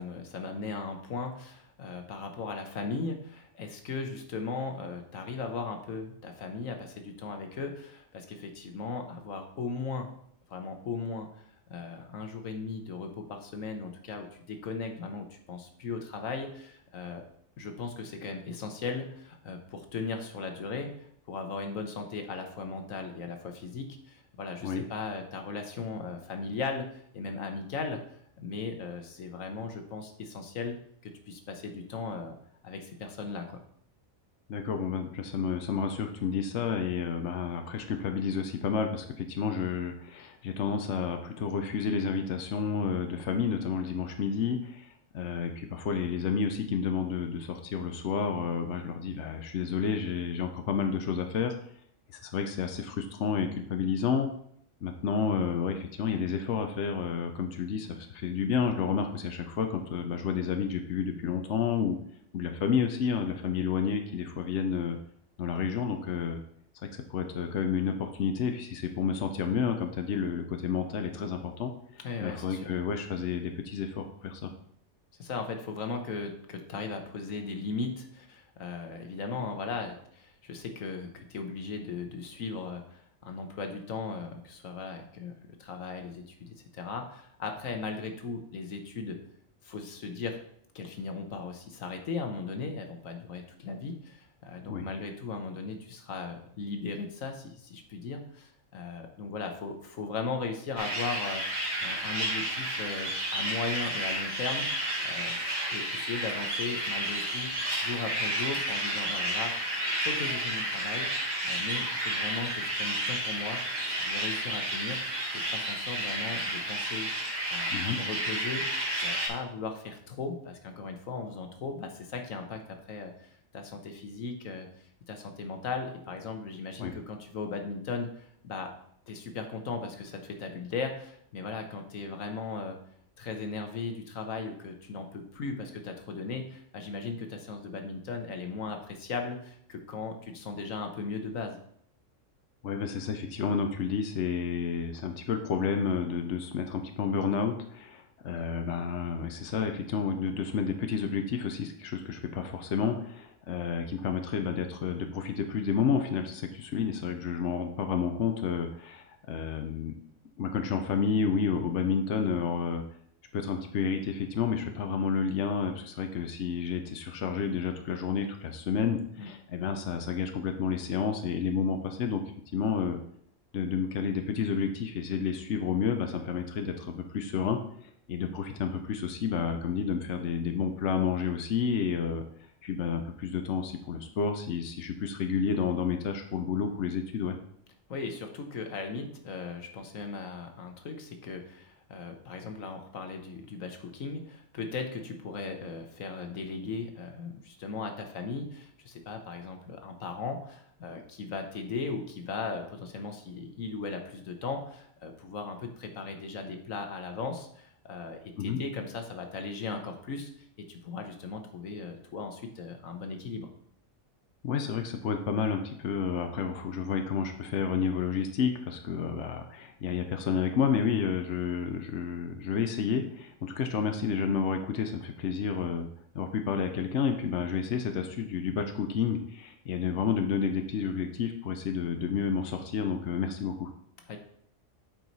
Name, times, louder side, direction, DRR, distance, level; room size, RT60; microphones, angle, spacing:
voice 1, 0.0-10.1 10.5-11.3 11.7-17.2 17.6-20.9 21.3-28.0 28.4-32.3 32.6-33.6 72.0-72.7 75.2-85.3 85.6-89.2 89.6-90.4 90.7-105.4 105.6-107.5 107.8-109.5 110.0-111.1 111.4-113.6 113.9-115.0 115.3-117.1 117.5-118.7 119.0-124.7 125.1-128.7 129.1-132.8 133.2-141.6 169.2-169.3 187.9-210.3 210.7-213.5 234.1-234.2, left 4 dB, 90° left, 5 dB, 1.4 m, -37 dB
voice 2, 34.5-44.9 45.1-51.5 52.2-54.3 54.8-62.0 62.3-65.0 65.4-66.4 67.1-71.7 72.2-74.5 94.7-94.8 117.7-118.0 126.8-126.9 142.6-160.0 160.4-162.8 163.3-172.2 172.5-173.0 173.5-177.6 178.1-182.2 182.6-187.4 208.4-208.6 214.4-225.9 226.1-233.7, left 6 dB, 65° left, 5 dB, 1.0 m, -30 dB
sound 1, 100.8-119.3, right 1 dB, 35° right, 1.7 m, -31 dB
8.5 x 4.6 x 4.1 m, 0.67 s
omnidirectional pair, 1.3 m